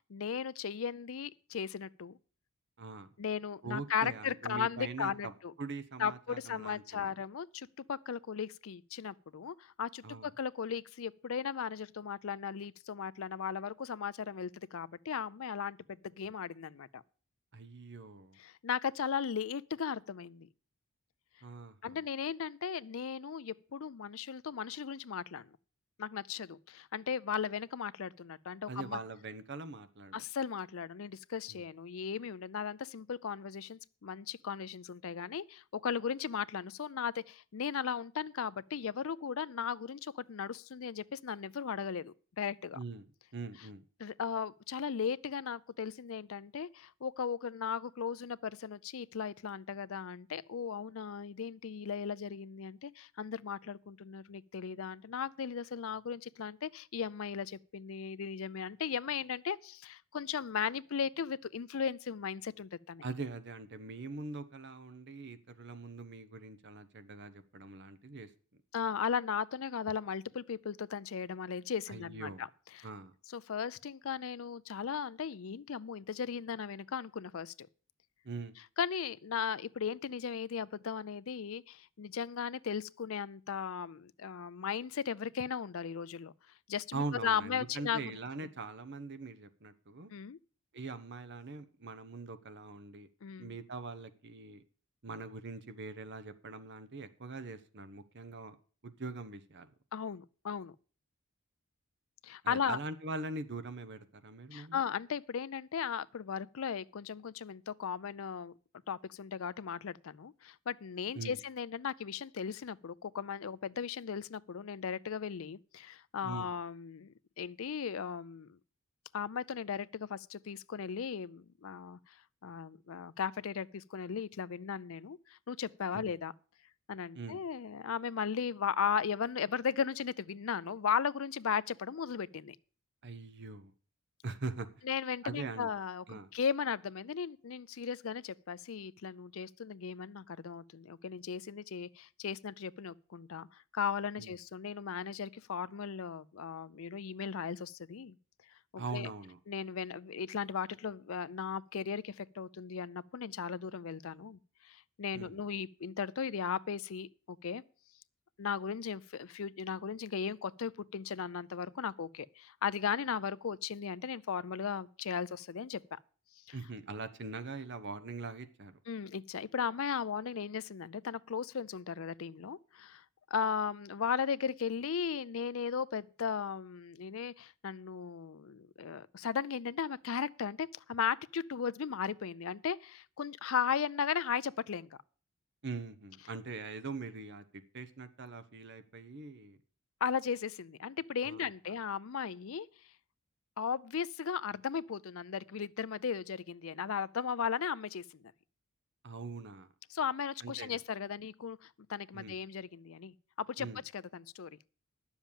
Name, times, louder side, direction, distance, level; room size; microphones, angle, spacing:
voice 1, 0.1-2.2 3.2-5.5 6.0-15.8 16.0-17.0 18.4-20.5 21.8-25.5 26.0-29.0 30.1-42.8 44.0-63.0 68.7-72.5 72.7-72.9 73.3-77.7 78.8-86.3 86.7-88.1 90.1-90.4 93.2-93.5 99.9-100.7 102.2-102.8 104.5-108.5 108.9-118.6 119.1-122.0 122.4-126.3 126.9-132.6 134.8-143.5 143.7-148.2 148.7-149.1 149.5-154.4 154.6-157.6 158.4-165.8 166.5-166.6 168.9-173.0 173.3-184.9 190.0-192.7 193.6-198.3 199.9-203.7 203.9-204.6, left 7 dB, 65° left, 0.5 m, -36 dB
voice 2, 2.8-3.1 3.6-5.3 5.6-7.1 10.0-10.3 17.5-18.4 21.4-22.0 28.7-30.2 31.5-31.6 42.7-43.1 43.3-43.8 63.0-68.3 71.9-72.4 72.8-73.1 78.2-78.6 86.9-90.1 90.7-93.1 93.4-94.6 95.0-98.5 98.8-99.7 102.4-104.8 111.1-111.4 116.2-116.5 125.9-126.1 127.1-127.4 133.0-133.7 134.2-134.7 135.2-135.7 136.1-136.3 144.2-144.3 148.8-149.4 155.1-155.3 166.5-168.7 185.6-187.4 187.7-189.6 191.2-191.5 199.0-199.7 200.4-200.8 202.1-202.3 203.6-203.8, right 3 dB, 55° right, 1.0 m, -42 dB
10.0 x 7.2 x 7.3 m
head